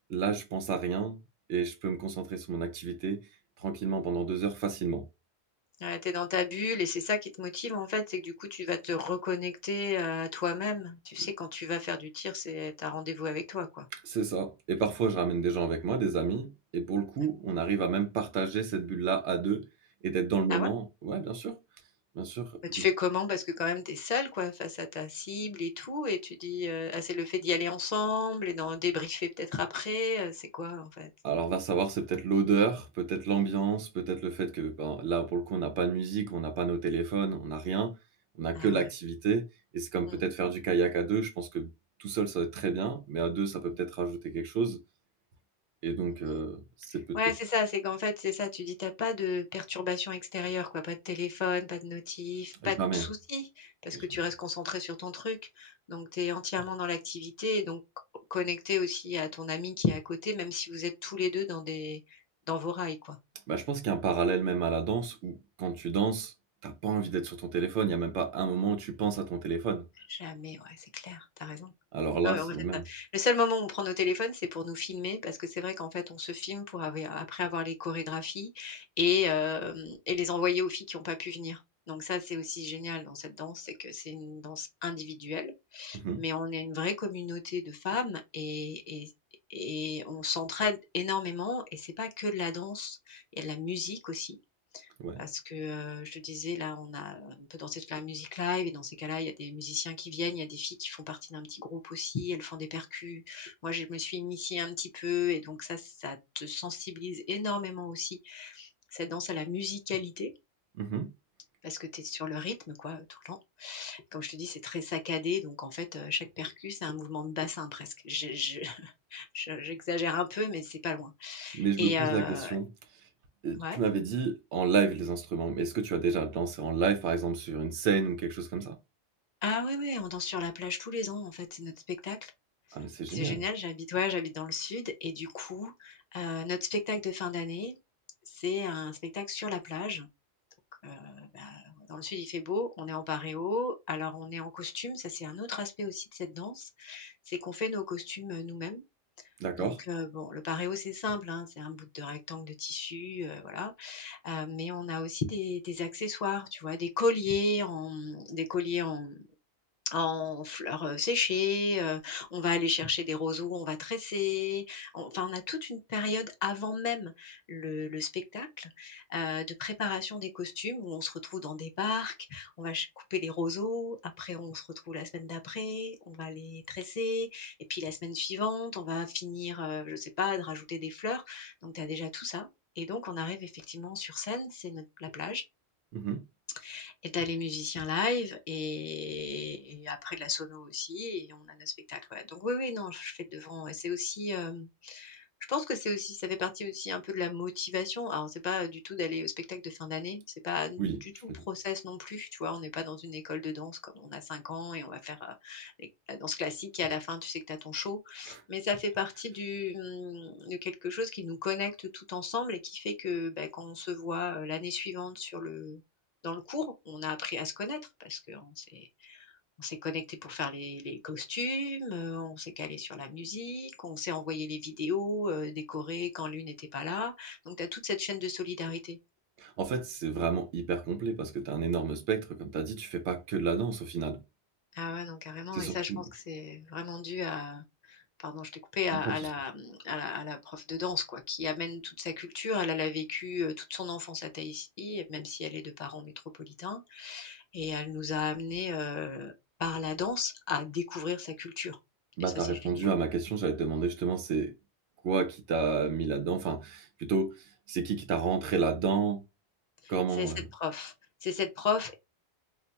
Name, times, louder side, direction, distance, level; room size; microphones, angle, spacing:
voice 1, 0.1-1.2 1.5-3.2 3.6-5.0 14.1-19.7 20.0-21.6 22.2-22.5 22.8-22.9 31.2-38.0 38.4-39.4 39.7-41.7 42.0-44.8 45.8-46.6 46.9-47.2 52.6-53.0 53.9-54.0 63.5-66.3 66.6-69.8 71.9-72.8 85.9-86.2 95.0-95.2 110.8-111.1 121.5-122.7 123.4-128.8 132.7-133.4 149.4-149.8 185.9-186.2 200.8-201.0 201.3-201.4 208.3-208.4 229.4-234.2 235.5-236.0 238.9-239.3 252.2-254.5 255.0-259.2 259.9-260.4, right 5 dB, 90° right, 0.9 m, -30 dB
voice 2, 5.8-13.9 20.5-20.7 22.7-31.1 38.5-38.9 40.0-40.2 46.1-46.4 47.1-57.8 58.3-62.2 62.5-63.2 70.1-71.7 72.2-72.6 72.8-81.6 81.9-89.1 89.5-94.4 94.7-94.9 95.2-110.3 111.6-122.6 123.5-123.8 129.4-132.3 133.1-137.8 138.3-140.1 140.8-148.8 149.6-159.2 159.9-182.5 182.8-185.4 186.6-215.8 216.2-217.8 218.0-219.3 219.6-229.0 234.7-246.1 246.5-249.3 249.6-251.8 252.3-252.9 259.8-260.9 261.2-261.9, left 5 dB, 50° left, 0.5 m, -34 dB
2.4 x 2.2 x 3.9 m
omnidirectional pair, 1.1 m